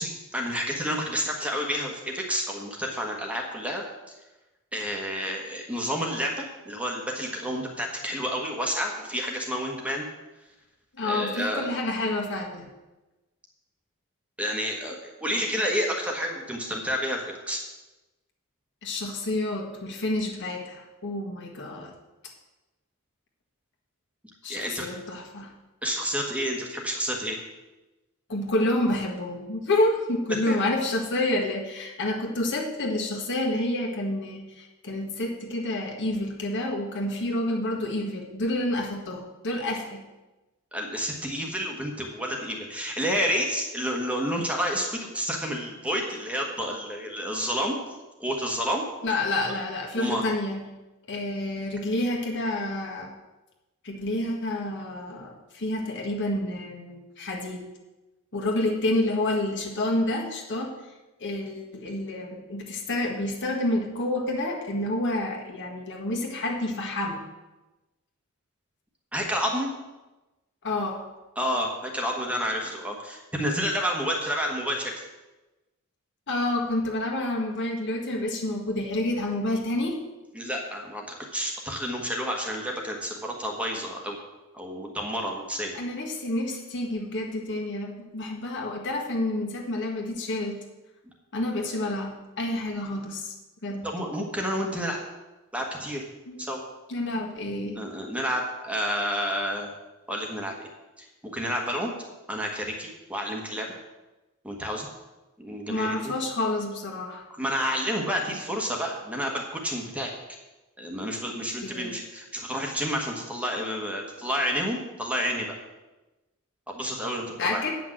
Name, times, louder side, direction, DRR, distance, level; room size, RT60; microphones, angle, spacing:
voice 1, 0.0-3.8 4.7-10.0 11.0-11.7 14.4-17.6 24.5-24.9 25.8-27.4 30.5-30.6 40.7-47.8 48.2-48.9 50.0-50.2 69.1-69.7 71.4-75.0 80.3-81.0 81.3-84.2 84.5-85.7 93.8-95.0 95.5-96.0 96.4-96.6 97.7-99.7 100.1-100.7 101.0-101.9 102.3-103.7 104.4-104.9 105.4-106.1 107.3-110.1 110.8-115.5 116.7-117.6, equal, 5° right, 1 dB, 1.3 m, -30 dB
voice 2, 11.0-12.7 18.8-21.9 24.4-25.5 28.3-40.0 49.0-50.6 51.1-53.1 53.8-57.6 58.3-60.8 61.2-67.2 70.6-71.0 76.3-80.0 85.8-90.6 91.3-93.3 93.6-93.9 96.3-96.4 96.9-97.8 105.7-107.2 108.3-108.4 111.6-111.9 117.4-117.7, left 1 dB, 55° left, 0 dB, 1.7 m, -29 dB
9.2 x 6.1 x 7.8 m, 1.1 s
head